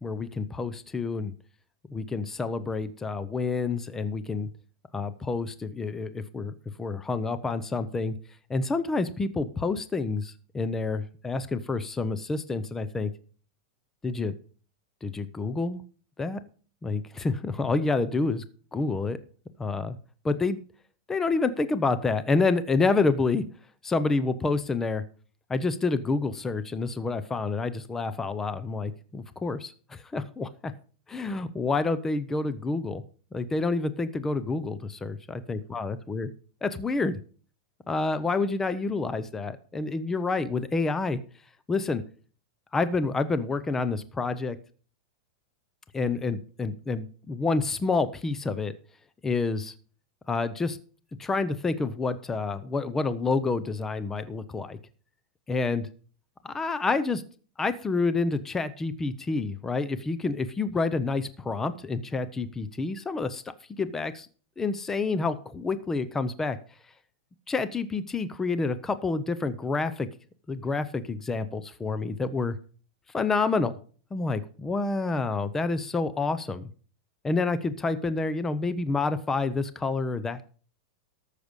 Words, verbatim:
where we can post to, and we can celebrate uh, wins, and we can uh, post if if we're if we're hung up on something. And sometimes people post things in there asking for some assistance, and I think, did you did you Google that? Like, all you got to do is Google it. Uh, but they they don't even think about that. And then inevitably somebody will post in there, I just did a Google search and this is what I found, and I just laugh out loud. I'm like, of course. why, why don't they go to Google? Like, they don't even think to go to Google to search. I think, wow, that's weird. That's weird. Uh, why would you not utilize that? And, and you're right with A I. Listen, I've been I've been working on this project, and and and, and one small piece of it is uh, just trying to think of what uh, what what a logo design might look like. And I, I just I threw it into Chat G P T, right? If you can, if you write a nice prompt in Chat G P T, some of the stuff you get back's insane how quickly it comes back. Chat G P T created a couple of different graphic the graphic examples for me that were phenomenal. I'm like, wow, that is so awesome. And then I could type in there, you know, maybe modify this color or that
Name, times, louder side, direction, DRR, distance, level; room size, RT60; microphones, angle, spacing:
voice 1, 0.0-1.3 1.9-4.5 4.9-6.5 6.8-8.2 8.5-13.1 14.0-14.3 15.0-15.8 16.2-16.4 16.8-18.4 18.7-19.2 19.6-20.0 20.2-20.6 21.1-23.4 23.8-25.0 25.5-30.7 31.1-33.0 33.3-35.1 35.5-36.3 36.6-37.2 37.9-41.2 41.7-42.0 42.7-44.6 45.9-48.7 49.2-49.7 50.3-50.8 51.2-54.8 55.5-55.9 56.4-57.2 57.6-63.4 63.8-64.3 64.6-66.6 67.5-70.1 70.5-72.6 73.1-73.8 74.1-76.7 77.2-80.4, left 3 dB, 10° left, 12 dB, 0.6 m, -28 dB
13.5 x 6.6 x 5.2 m, 0.41 s
supercardioid pair, 150°, 4 cm